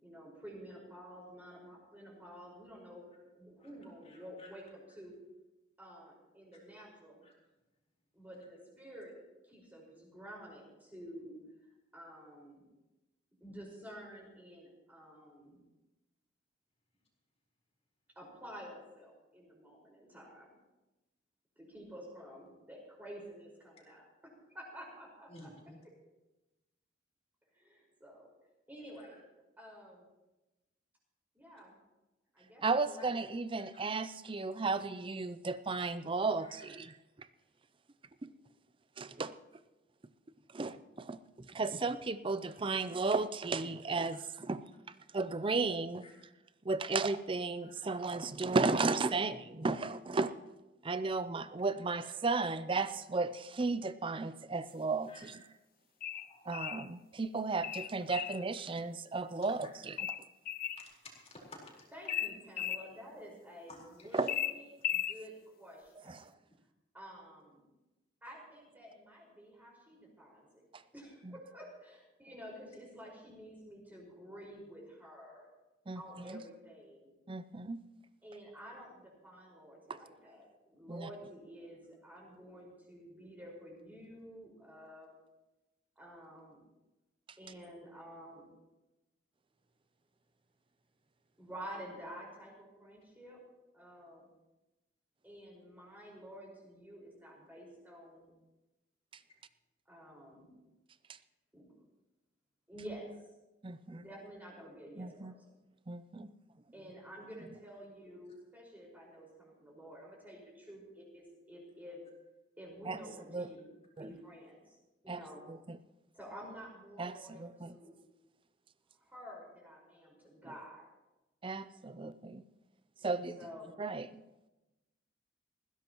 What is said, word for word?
you know, premenopause, menopause. We don't know who we're going to wake up to uh, in the natural, but in the spirit keeps us grounded to um, discern and um, apply ourselves in the moment in time to keep us from that craziness coming out. Mm-hmm. So anyway, um, yeah, I guess I was going to even ask you, how do you define loyalty? Because some people define loyalty as agreeing with everything someone's doing or saying. I know my, with my son, that's what he defines as loyalty. Um, people have different definitions of loyalty. Thank you, Tamala. That is a really good question. Um, I think that might be how she defines it. You know, because it's like she needs me to agree with her mm-hmm. on everything. Mm-hmm. And I don't define loyalty like that. Loyalty no. is I'm going to be there for you. Uh, Um, and um, ride and die type of friendship. Um, and my loyalty to you is not based on, um, yes, mm-hmm. definitely not going to be a yes mm-hmm. person. Mm-hmm. And I'm going to tell you, especially if I know it's coming from the Lord, I'm going to tell you the truth if it's if if if we Absolutely. Don't continue to be friends. You Absolutely. Know? So I'm not more Absolutely. To her than I am to God. Absolutely. So, so right.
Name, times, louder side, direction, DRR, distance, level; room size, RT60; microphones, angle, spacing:
voice 1, 0.0-5.1 5.8-7.3 8.1-9.2 9.4-11.4 11.9-12.6 13.4-15.6 18.2-20.6 21.6-24.1 24.5-25.5 27.5-28.3 28.7-29.2 29.6-30.1 31.3-31.8 32.3-33.2 61.9-65.3 65.6-66.3 66.9-67.7 68.2-70.6 70.9-75.5 75.9-77.1 78.2-85.2 86.0-86.6 87.4-88.5 91.4-93.4 93.7-94.3 95.2-98.3 99.9-100.5 101.5-101.6 102.7-103.1 103.9-105.6 106.7-112.0 112.6-113.6 114.0-114.7 115.0-115.4 116.1-117.9 119.0-120.9 123.0-123.7, equal, 10° right, -3 dB, 5.1 m, -50 dB
voice 2, 4.0-4.5 7.2-7.3 25.3-25.8 33.7-33.8 36.5-36.6 46.0-46.1 47.6-47.9 48.4-48.6 55.1-55.2 56.1-56.5 59.6-59.7 60.7-60.9 61.2-61.9 63.7-63.9 64.1-64.2 106.7-106.9, left 2 dB, 35° left, -2 dB, 4.3 m, -54 dB
voice 3, 32.6-37.3 38.2-38.3 39.0-39.3 40.5-46.1 46.6-50.4 50.8-55.4 56.4-60.2 64.1-64.3 66.1-66.3 70.7-70.8 71.2-71.4 75.9-76.4 77.3-77.8 79.9-80.0 80.9-81.1 87.3-87.4 99.1-99.2 103.6-104.1 105.0-105.3 105.9-106.3 112.8-113.0 113.3-113.5 114.0-114.2 115.1-115.8 117.0-117.8 121.4-122.4 123.0-123.5 123.8-124.3, right 3 dB, 25° right, 13 dB, 0.5 m, -35 dB
sound 1, 56.0-56.9 57.6-58.4 60.0-60.8 62.1-62.8 64.3-65.2, left 11 dB, 50° left, 0.6 m, -36 dB
20.0 x 16.0 x 3.0 m, 1.0 s
head